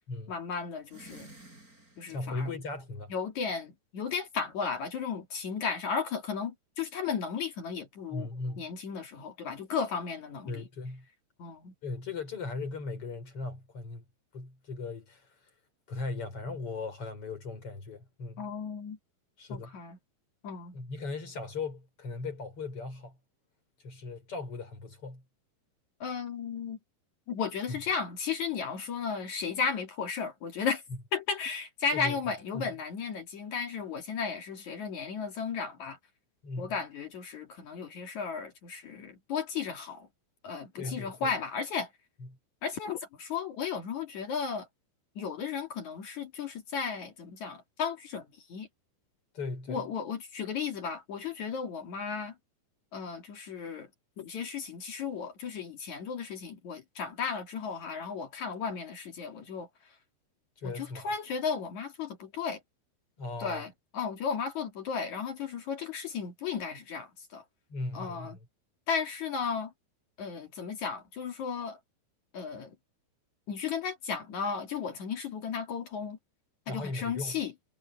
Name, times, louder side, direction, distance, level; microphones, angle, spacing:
voice 1, 0.3-1.3 2.0-2.5 3.1-8.3 8.6-10.6 11.4-11.7 18.4-19.0 19.5-20.0 20.4-20.8 26.0-26.8 27.3-30.8 31.1-36.0 36.6-40.1 40.4-41.9 42.6-44.7 45.2-48.7 49.7-52.3 52.9-53.9 54.2-59.7 60.6-62.6 63.4-67.4 67.9-68.4 68.9-69.7 70.2-71.8 72.3-72.7 73.5-76.2 76.7-77.5, left 6 dB, 50° left, 2.8 m, -34 dB
sound 1, 0.8-2.4, right 2 dB, 20° right, 6.6 m, -52 dB
voice 2, 2.1-3.1 8.1-8.7 10.5-11.1 11.8-14.0 14.3-15.4 15.9-18.5 19.4-19.8 20.7-23.2 23.8-25.2 27.7-27.8 31.9-32.2 32.5-32.8 36.4-36.8 40.8-41.3 42.2-42.4 49.3-49.9 60.6-61.1 63.2-63.7 67.7-68.3 76.7-77.4, left 3 dB, 30° left, 5.8 m, -38 dB
omnidirectional pair, 5.4 m